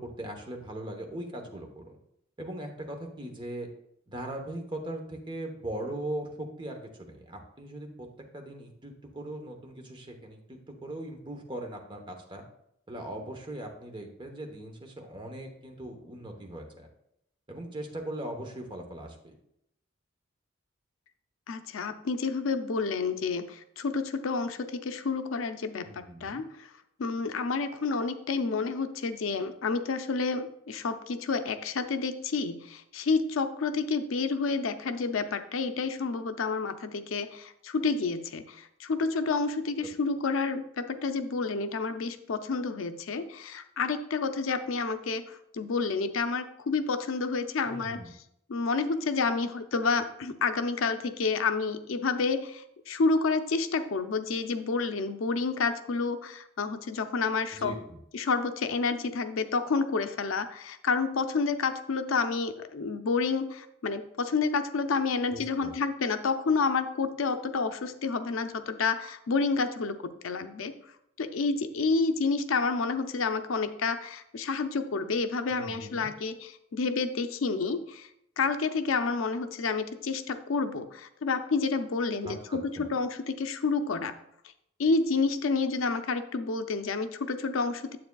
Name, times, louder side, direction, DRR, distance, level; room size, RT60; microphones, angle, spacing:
voice 1, 0.0-2.0 2.4-3.7 4.1-8.1 8.3-12.4 12.9-16.9 17.5-19.4 25.8-26.4 47.6-48.1 57.5-58.0 65.3-65.7 75.5-76.1 82.2-82.9, right 1 dB, 25° right, 2 dB, 1.0 m, -39 dB
voice 2, 21.5-26.7 27.0-48.0 48.5-57.8 58.1-70.7 71.2-78.1 78.4-84.1 84.8-88.0, left 4 dB, 75° left, 10 dB, 0.5 m, -29 dB
9.4 x 7.8 x 2.3 m, 0.75 s
head